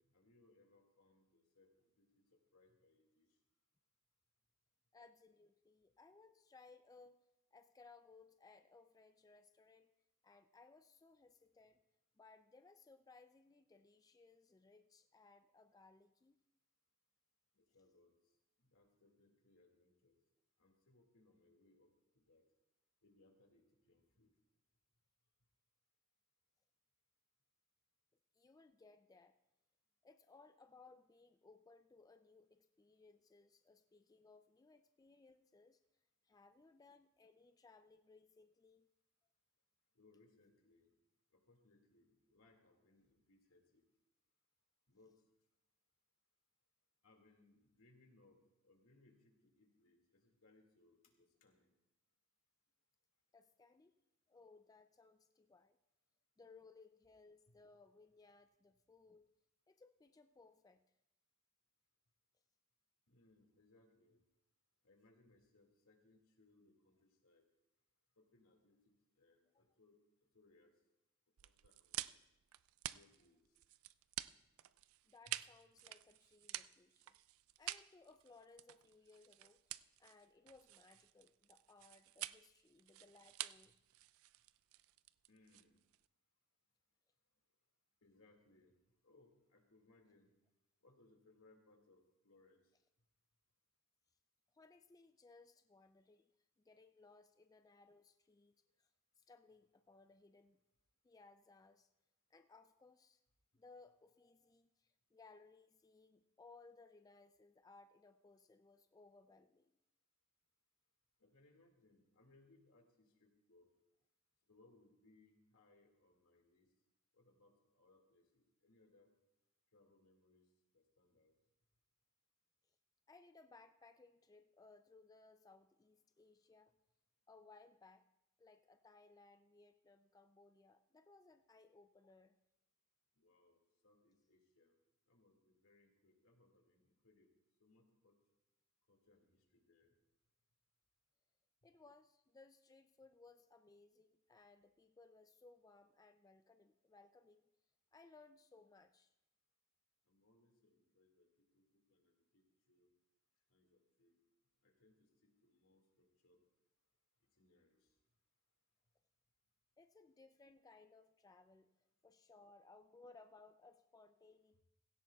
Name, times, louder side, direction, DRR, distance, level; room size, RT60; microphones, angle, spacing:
voice 1, 0.0-2.2 2.5-3.3 17.5-18.1 18.6-20.2 20.6-21.9 22.1-22.4 23.0-24.3 39.9-40.9 41.5-43.8 44.9-45.1 47.0-48.4 48.6-51.0 51.4-51.7 57.5-57.6 63.1-64.2 64.8-67.4 68.2-68.8 69.2-70.0 70.3-70.7 71.4-72.2 72.9-73.4 75.3-75.4 85.3-85.7 88.0-88.7 89.0-90.3 90.8-92.6 111.2-113.7 114.5-116.7 117.1-119.1 119.7-120.4 120.7-121.3 133.2-134.7 135.1-137.3 137.6-138.1 138.9-139.9 150.1-151.3 151.5-152.9 153.5-154.1 154.6-156.4 157.4-157.9, left 2 dB, 80° left, 2 dB, 2.2 m, -71 dB
voice 2, 4.9-7.2 7.5-9.9 10.2-11.8 12.2-16.4 28.3-29.4 30.0-35.8 36.2-38.9 53.3-53.9 54.3-55.8 56.4-59.3 59.7-60.8 69.5-69.6 75.0-77.1 77.6-83.7 94.5-96.3 96.6-98.9 99.2-100.6 101.0-101.9 102.3-103.2 103.5-109.7 122.7-122.8 123.1-126.7 127.3-128.1 128.4-132.4 141.6-147.5 147.9-149.1 159.8-161.7 162.0-164.6, left 3 dB, 15° left, 8 dB, 0.3 m, -64 dB
sound 1, 71.4-86.0, right 15 dB, 80° right, 0.4 m, -49 dB
17.5 x 16.5 x 2.3 m, 0.91 s
head